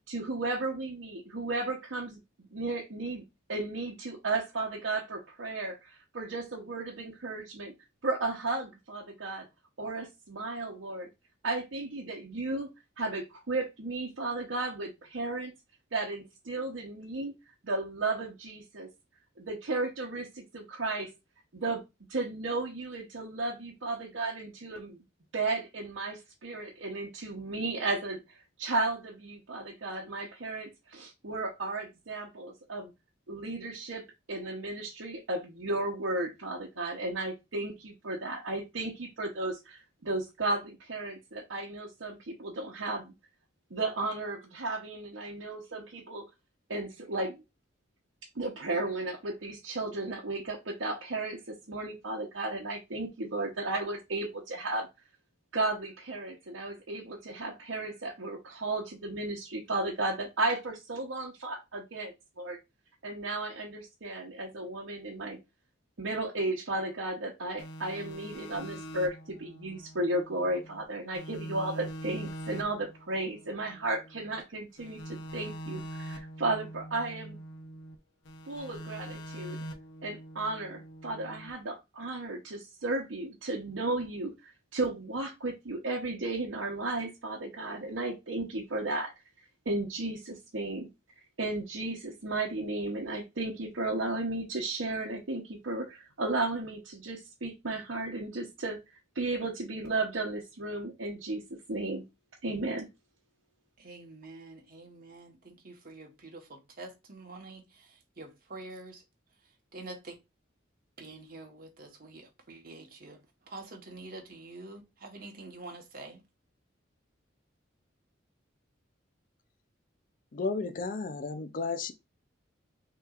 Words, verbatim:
to whoever we meet, whoever comes near, need and need to us, Father God, for prayer, for just a word of encouragement, for a hug, Father God, or a smile, Lord. I thank you that you have equipped me, Father God, with parents that instilled in me the love of Jesus, the characteristics of Christ, the to know you and to love you, Father God, and to embed in my spirit and into me as a child of you, Father God. My parents were our examples of leadership in the ministry of your word, Father God, and I thank you for that. I thank you for those those godly parents that I know some people don't have the honor of having, and I know some people, and like the prayer went up with these children that wake up without parents this morning, Father God, and I thank you, Lord, that I was able to have godly parents, and I was able to have parents that were called to the ministry, Father God, that I for so long fought against, Lord. And now I understand as a woman in my middle age, Father God, that I, I am needed on this earth to be used for your glory, Father. And I give you all the thanks and all the praise. And my heart cannot continue to thank you, Father, for I am full of gratitude and honor. Father, I have the honor to serve you, to know you, to walk with you every day in our lives, Father God. And I thank you for that in Jesus' name. In Jesus' mighty name, and I thank you for allowing me to share, and I thank you for allowing me to just speak my heart and just to be able to be loved on this room in Jesus' name. Amen. Amen. Amen. Thank you for your beautiful testimony, your prayers. Dana, thank you for being here with us. We appreciate you. Apostle Danita, do you have anything you want to say? Glory to God. I'm glad she,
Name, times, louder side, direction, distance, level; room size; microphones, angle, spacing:
voice 1, 0.1-2.2 2.5-3.2 3.5-7.7 8.0-9.5 9.8-11.1 11.4-12.7 13.0-15.5 15.9-17.3 17.6-18.9 19.4-21.1 21.5-21.8 22.1-25.0 25.3-32.9 33.3-34.0 34.3-43.1 43.7-46.2 46.7-47.4 48.3-54.9 55.5-62.6 63.0-65.4 66.0-77.4 78.5-79.6 80.0-89.1 89.7-90.9 91.4-98.8 99.1-101.4 101.7-102.0 102.4-102.9, right 2 dB, 85° right, 0.9 m, -34 dB
gross glitch, 67.6-70.8 71.1-74.4 74.8-78.0 78.3-81.5, right 1 dB, 70° left, 0.8 m, -43 dB
voice 2, 103.8-109.0 109.7-110.2 111.0-116.2, right 2 dB, 50° right, 1.2 m, -47 dB
voice 3, 120.3-121.9, left 4 dB, 45° left, 0.5 m, -33 dB
5.6 x 3.0 x 2.4 m
head